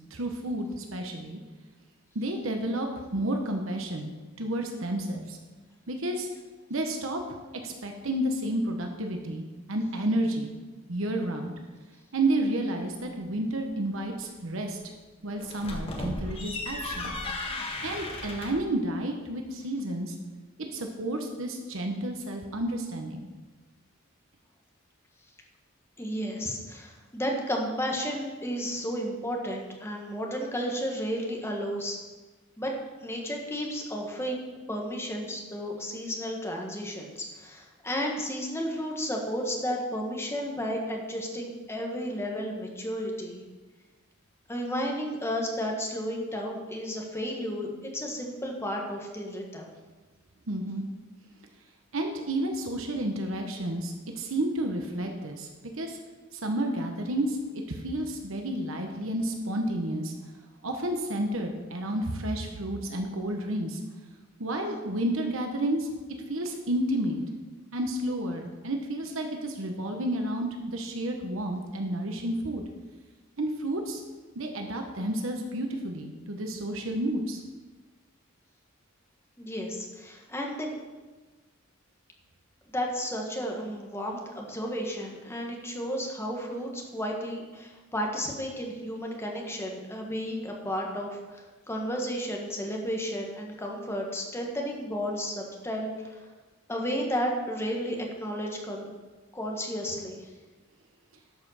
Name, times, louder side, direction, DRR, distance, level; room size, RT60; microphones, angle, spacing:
voice 1, 0.1-1.4 2.1-4.1 4.4-5.4 5.9-6.3 6.7-7.2 7.6-10.5 10.9-11.5 12.1-14.8 15.2-17.1 17.8-20.2 20.6-23.3 50.5-50.8 51.9-55.5 55.8-56.0 56.3-60.1 60.6-63.8 64.4-65.9 66.3-67.2 67.7-72.6 73.4-74.0 74.3-77.4, right 1 dB, 70° right, 4 dB, 1.1 m, -31 dB
sound 1, 15.4-18.7, left 2 dB, 30° left, 1.4 m, -35 dB
voice 2, 26.0-32.0 32.6-32.7 33.0-34.4 34.7-43.4 44.5-49.7 79.4-80.7 82.7-96.3 96.7-98.9 99.3-100.3, equal, 10° left, 0 dB, 1.5 m, -33 dB
11.5 x 5.7 x 6.4 m, 1.3 s
head